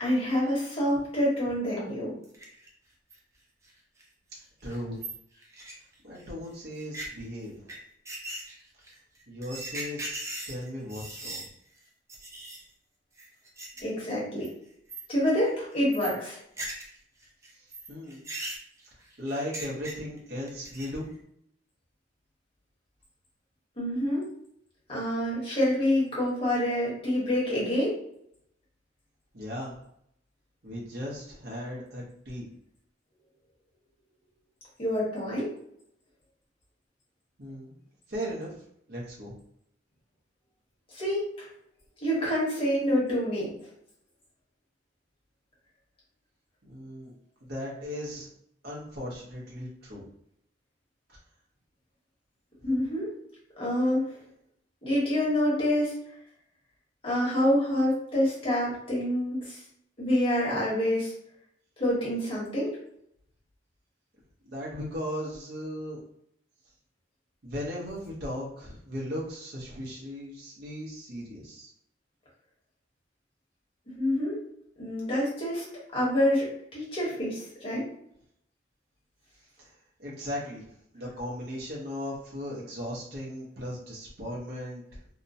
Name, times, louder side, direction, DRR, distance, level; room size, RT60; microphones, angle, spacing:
voice 1, 0.0-2.2 13.8-14.5 15.1-16.4 23.8-24.3 24.9-28.0 34.8-35.5 40.9-41.5 42.0-43.5 52.6-53.1 53.6-54.1 54.8-55.9 57.0-59.6 60.0-61.1 61.8-62.8 73.9-74.4 74.8-75.6 75.9-77.8, left 1 dB, 30° left, -6 dB, 1.2 m, -27 dB
sound 1, 2.2-2.7 3.1-3.2 3.6-3.7 4.0-4.1 4.4-4.5 4.6-6.3 6.8-7.1 7.7-7.8 8.0-11.5 11.8-11.9 12.1-12.6 13.2-13.8 14.1-14.5 14.9-15.3 15.5-17.0 17.2-20.2 20.5-21.0, right 2 dB, 15° right, 0.4 m, -39 dB
voice 2, 4.6-5.0 6.0-7.7 9.3-10.2 10.5-11.4 17.5-18.2 19.2-21.1 29.3-29.7 30.6-32.5 37.4-37.8 38.1-38.6 38.9-39.3 46.6-47.1 47.4-48.3 48.6-50.0 51.1-51.2 52.6-52.7 64.4-66.0 67.4-71.7 79.6-80.6 80.9-84.8, equal, 55° right, -5 dB, 0.8 m, -37 dB
2.8 x 2.1 x 2.6 m, 0.71 s
head